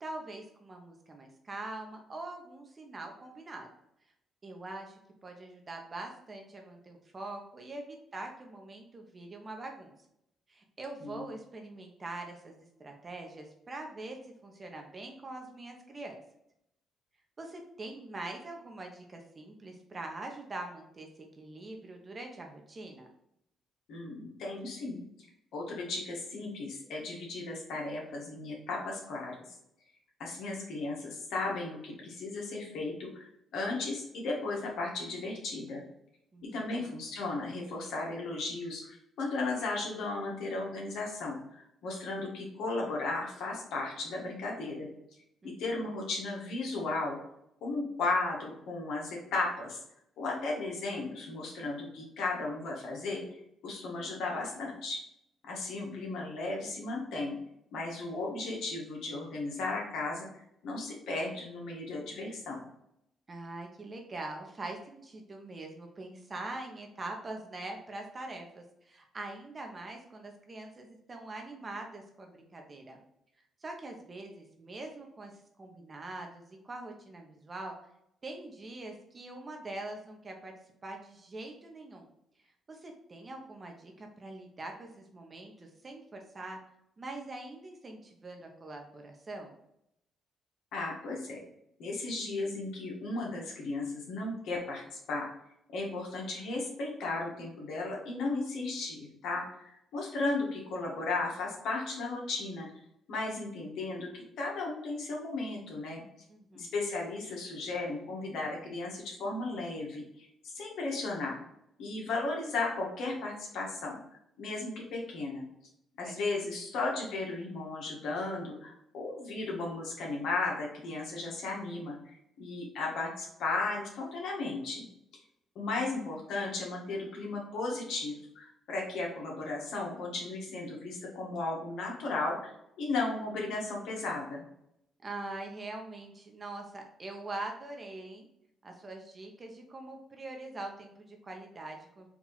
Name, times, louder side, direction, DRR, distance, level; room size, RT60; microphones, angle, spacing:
voice 1, 0.0-3.7 4.4-9.9 10.5-16.2 17.4-23.1 36.3-36.9 45.4-45.8 63.3-73.0 73.6-75.3 75.6-77.7 78.2-80.5 80.8-82.1 82.7-86.6 87.0-89.5 106.3-106.7 116.0-116.2 116.6-116.8 135.0-138.3 138.6-142.1, right 2 dB, 35° right, 3 dB, 1.0 m, -43 dB
voice 2, 23.9-25.0 25.5-29.4 30.2-35.8 36.4-44.9 45.4-47.2 47.6-49.8 50.2-53.2 53.6-55.0 55.4-57.3 57.7-62.6 90.7-91.4 91.8-94.8 95.1-95.3 95.7-102.7 103.1-106.0 106.5-110.3 110.5-111.4 111.8-114.0 114.4-115.5 116.0-124.8 125.5-132.5 132.8-134.4, left 3 dB, 80° left, -1 dB, 1.5 m, -35 dB
4.6 x 2.9 x 4.0 m, 0.78 s
cardioid pair, 90°, 0 cm